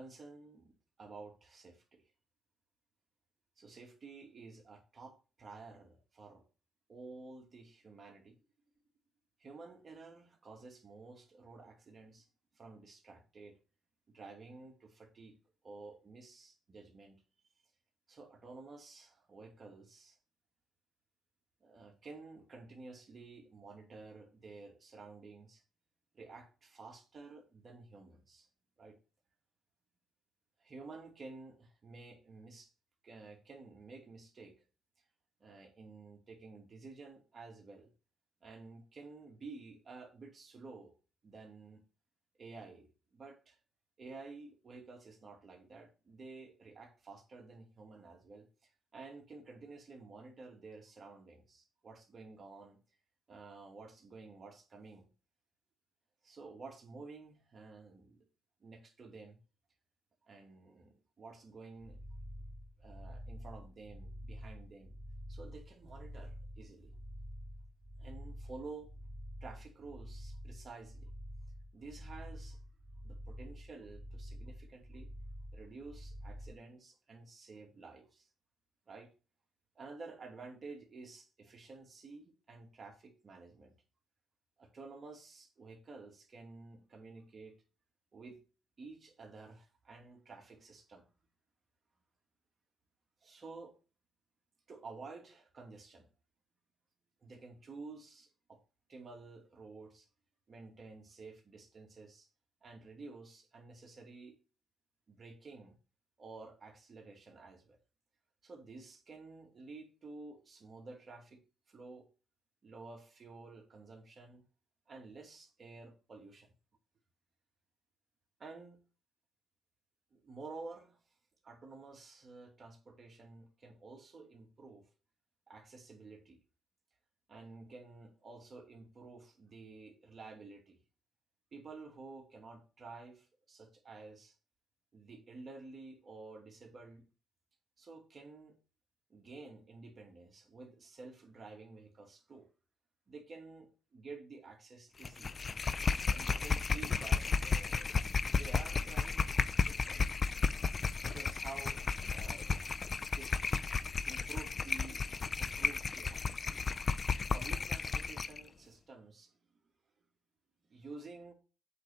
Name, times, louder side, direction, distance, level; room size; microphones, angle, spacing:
voice 1, 0.0-2.1 3.6-6.4 6.9-8.4 9.4-12.3 12.5-13.6 14.1-15.4 15.6-17.2 18.1-20.2 21.6-25.6 26.1-28.5 28.8-29.0 30.6-32.7 33.0-34.6 35.4-37.9 38.4-40.9 41.2-41.8 42.4-43.6 44.0-52.8 53.3-55.1 56.2-58.3 58.6-59.4 60.3-62.0 62.8-65.0 65.3-66.9 68.0-68.9 69.4-71.1 71.7-72.6 73.0-75.1 75.5-78.3 78.9-79.1 79.7-83.8 84.6-87.6 88.1-88.4 88.8-91.1 93.2-93.7 94.7-96.1 97.2-98.6 98.9-100.1 100.5-102.3 102.6-104.4 105.1-105.8 106.2-107.8 108.4-111.4 111.7-112.1 112.6-114.4 114.9-116.5 118.4-118.8 120.1-121.0 121.4-124.9 125.5-126.4 127.3-130.8 131.5-134.4 134.9-137.1 137.8-138.6 139.1-142.5 143.1-145.4 146.1-150.0 151.0-152.7 153.2-153.6 154.0-155.1 155.4-156.7 157.0-159.6 160.0-160.1 160.6-161.3, right 3 dB, 40° right, 2.4 m, -52 dB
sound 1, 61.8-76.5, equal, 20° right, 2.7 m, -48 dB
sound 2, 145.0-158.4, left 5 dB, 35° left, 0.6 m, -33 dB
8.2 x 4.2 x 6.7 m
cardioid pair, 90°, 0 cm